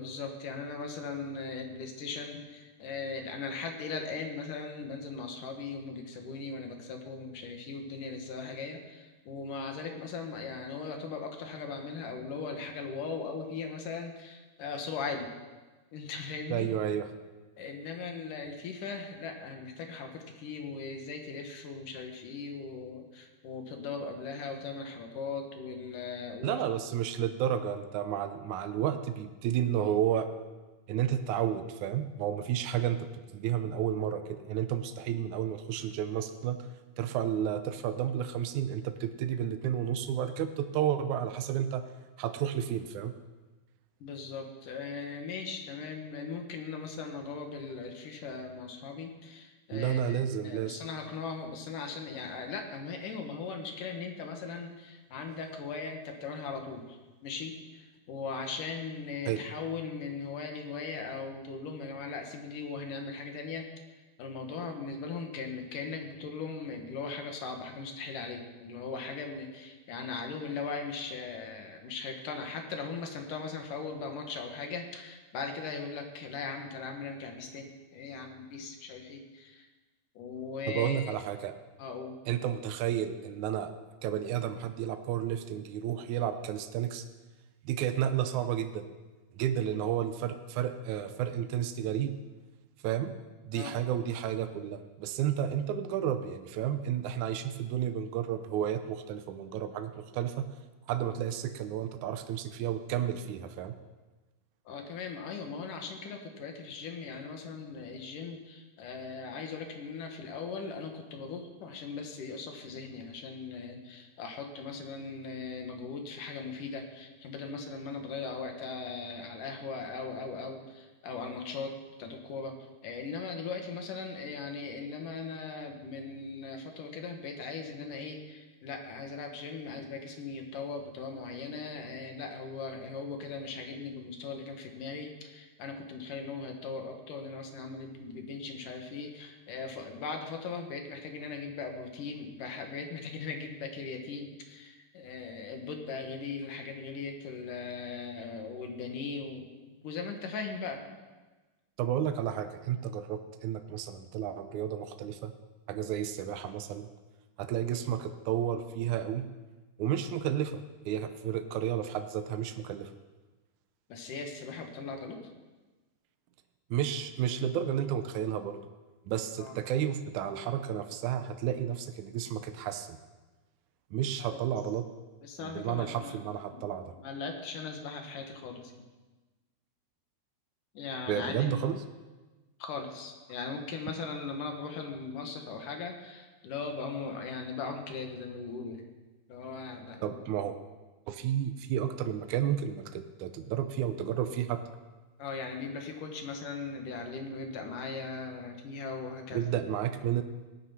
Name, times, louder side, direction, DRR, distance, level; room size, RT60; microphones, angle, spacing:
voice 1, 0.0-15.3 15.9-16.7 17.6-26.6 44.0-57.0 57.2-63.7 64.2-79.7 80.2-81.1 81.8-82.2 93.5-93.9 104.7-121.7 122.0-122.5 122.8-150.8 163.9-165.2 169.4-169.5 174.2-174.4 175.2-176.2 176.5-176.6 177.0-178.8 180.7-181.7 182.6-188.8 189.3-190.2 195.2-199.4, left 4 dB, 65° left, 4 dB, 2.9 m, -39 dB
voice 2, 16.5-17.1 26.4-30.3 30.9-33.1 33.3-36.7 37.0-41.8 42.2-43.1 49.7-50.8 59.3-59.4 80.7-81.5 82.3-83.7 84.0-87.0 87.7-88.9 89.4-92.1 92.8-93.1 93.4-100.5 100.9-103.7 151.8-155.3 155.7-156.9 157.4-159.3 159.8-162.9 166.7-168.6 169.1-173.0 173.9-174.9 175.4-176.9 181.1-181.8 190.0-190.6 191.1-194.6 199.3-200.2, right 10 dB, 75° right, 8 dB, 1.8 m, -32 dB
18.5 x 9.2 x 5.7 m, 1.2 s
omnidirectional pair, 4.3 m